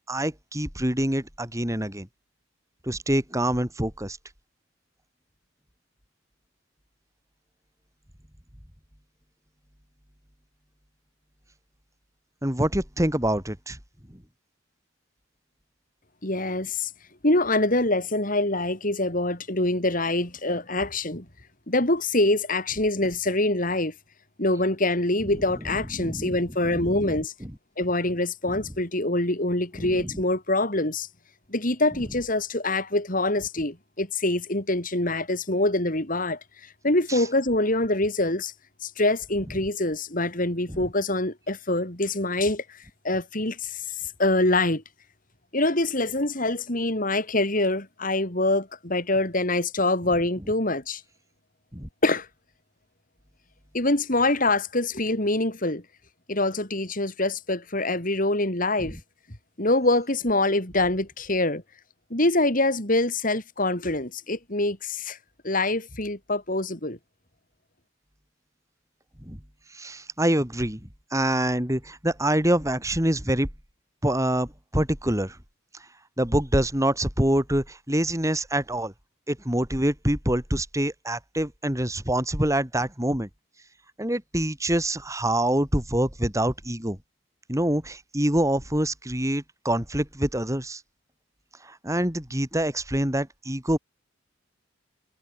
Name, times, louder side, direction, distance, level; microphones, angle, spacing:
voice 1, 0.1-2.1 2.9-4.2 12.4-13.8 26.0-26.3 26.8-27.1 29.8-30.1 37.1-37.2 40.7-40.8 51.7-51.9 58.8-58.9 69.2-69.4 69.7-70.8 71.1-73.5 74.0-75.4 76.2-78.9 79.3-83.3 84.0-87.0 87.5-90.8 91.6-93.8, right 1 dB, 15° right, 4.9 m, -25 dB
voice 2, 16.2-16.9 17.2-21.2 21.7-23.9 24.4-27.3 27.8-31.1 31.5-38.5 38.8-43.8 44.2-44.8 45.5-51.0 52.0-52.3 53.7-55.8 56.3-59.0 59.6-61.6 62.1-65.2 65.4-67.0, left 2 dB, 45° left, 4.7 m, -25 dB
head